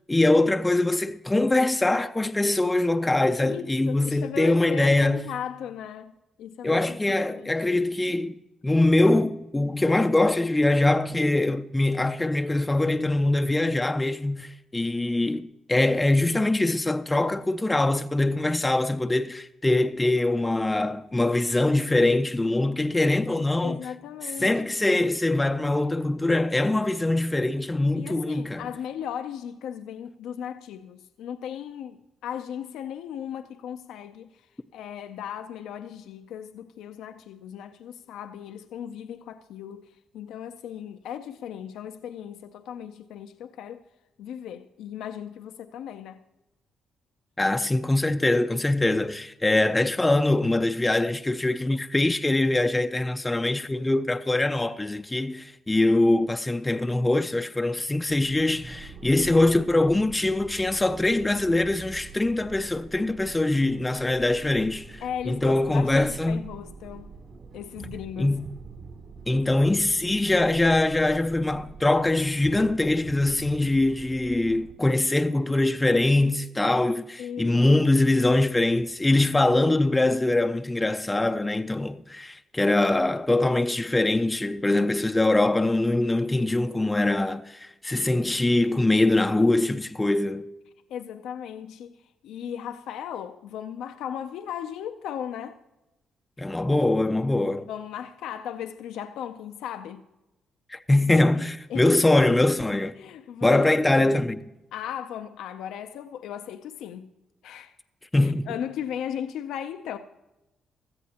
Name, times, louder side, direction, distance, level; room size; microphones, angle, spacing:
voice 1, 0.1-5.3 6.6-8.4 8.6-23.8 24.4-28.6 47.4-66.4 68.2-68.5 69.3-90.5 96.4-97.7 100.7-103.0 103.4-104.4 108.1-108.5, left 2 dB, 15° left, 0.4 m, -23 dB
voice 2, 3.4-6.1 6.4-7.5 23.6-24.5 28.0-43.8 44.2-46.2 65.0-67.1 67.5-68.4 77.2-77.9 90.9-95.6 96.4-96.5 97.7-100.0 101.4-101.9 103.0-103.7 104.7-107.1 107.4-107.8 108.2-110.0, left 9 dB, 85° left, 0.5 m, -37 dB
sound 1, 58.1-74.7, right 4 dB, 50° right, 2.5 m, -45 dB
16.5 x 13.0 x 2.9 m
cardioid pair, 90°, 0 cm